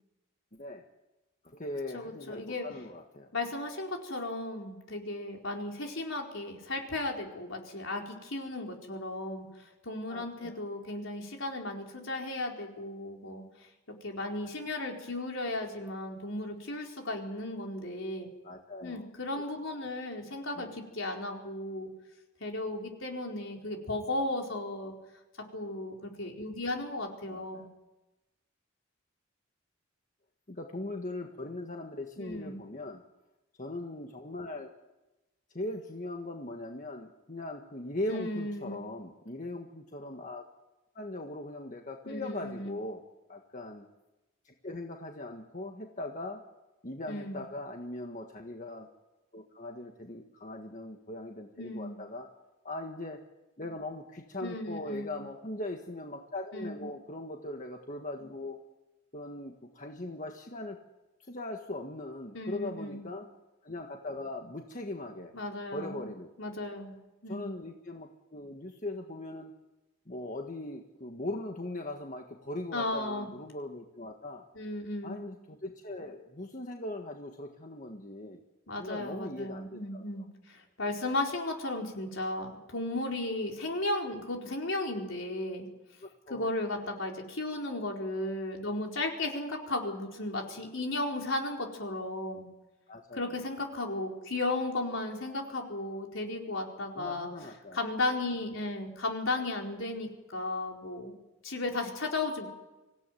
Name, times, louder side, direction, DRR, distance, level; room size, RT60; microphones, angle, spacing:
voice 1, 0.5-0.8 1.4-3.3 10.1-10.6 18.4-19.1 19.3-19.8 20.5-20.7 27.3-27.7 30.5-33.0 33.6-34.7 35.5-40.4 40.9-43.0 43.3-43.8 44.4-46.4 46.8-48.9 49.3-52.3 52.6-53.2 53.6-58.6 59.1-60.8 61.2-63.3 63.6-65.3 65.7-66.3 67.3-69.5 70.1-74.4 75.0-78.4 78.8-80.2 86.0-86.5 92.9-93.4 96.9-97.8, left 2 dB, 40° left, 2 dB, 1.6 m, -40 dB
voice 2, 1.9-2.7 3.3-9.5 9.8-13.4 14.0-18.3 18.8-21.9 22.4-24.9 25.5-27.7 32.2-32.7 38.1-38.8 42.0-42.8 47.1-47.4 51.6-52.0 54.4-55.2 56.5-56.9 62.3-63.1 65.3-66.0 66.4-67.0 67.2-67.5 72.7-73.3 74.5-75.2 78.7-85.7 86.3-92.5 93.1-97.3 97.7-101.1 101.4-102.5, left 2 dB, 70° left, 1 dB, 4.6 m, -35 dB
25.5 x 16.5 x 9.3 m, 1.0 s
head